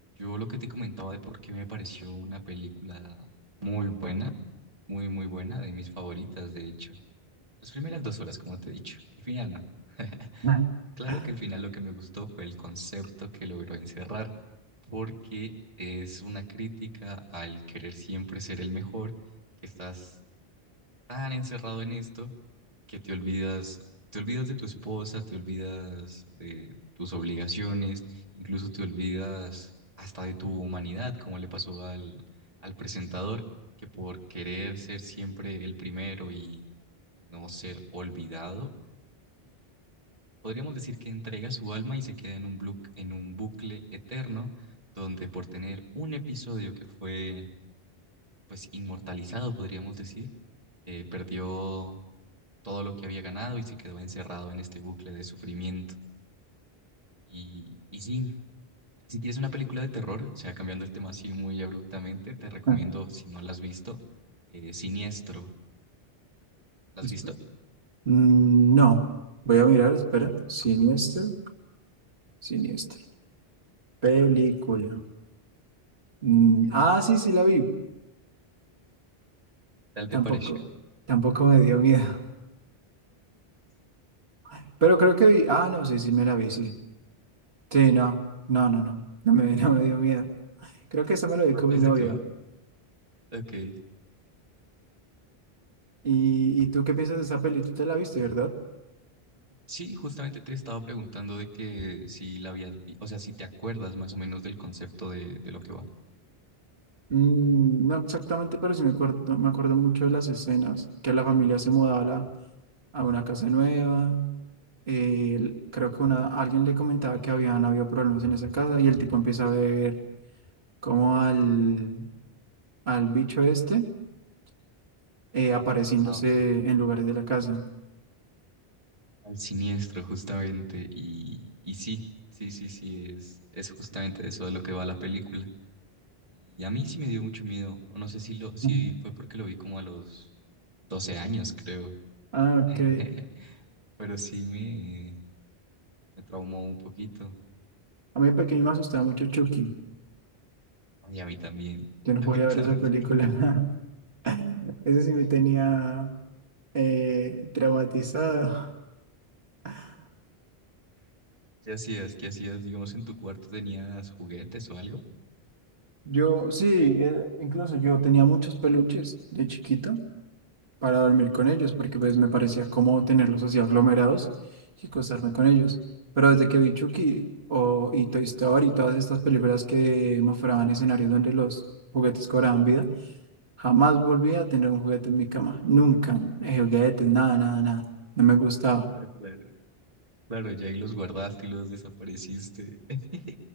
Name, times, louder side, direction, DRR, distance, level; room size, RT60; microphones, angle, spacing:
voice 1, 0.2-3.2 3.6-4.3 4.9-7.0 7.6-9.6 9.9-10.5 11.0-14.3 14.9-15.5 15.8-19.1 19.6-20.1 21.1-22.3 22.9-23.8 24.1-29.7 30.0-32.2 32.6-33.4 34.0-36.7 37.2-38.7 39.4-39.6 40.4-44.5 45.0-46.7 47.0-47.5 48.5-50.3 50.8-52.0 52.6-55.8 57.3-58.3 59.1-64.0 64.5-65.5 67.0-67.4 80.0-80.5 91.5-92.2 93.3-93.7 99.7-105.8 126.0-126.2 129.2-131.4 131.6-132.0 132.3-135.5 136.3-138.9 139.3-140.3 140.8-141.9 142.7-143.6 144.0-145.2 146.2-147.3 151.0-151.9 152.2-152.9 161.6-165.1 189.2-189.5 190.3-193.4, right 1 dB, 35° right, 0 dB, 3.6 m, -36 dB
voice 2, 68.1-69.0 69.4-71.4 72.4-72.8 74.0-75.0 76.2-77.7 80.1-80.6 81.1-82.2 84.4-86.8 87.7-88.2 88.5-89.0 89.2-90.3 90.6-92.1 96.0-98.5 107.1-112.3 112.9-114.3 114.9-120.0 120.8-122.1 122.9-123.9 125.3-127.6 138.6-138.8 142.3-143.1 148.1-149.7 152.1-153.7 154.2-156.1 156.7-158.7 159.6-159.9 166.1-170.1 170.8-174.3 174.8-175.8 176.2-177.2 177.5-181.6 181.9-182.9 183.6-187.9 188.2-188.9, right 5 dB, 80° right, 1 dB, 3.2 m, -23 dB
28.5 x 24.0 x 7.5 m, 0.93 s
omnidirectional pair, 1.0 m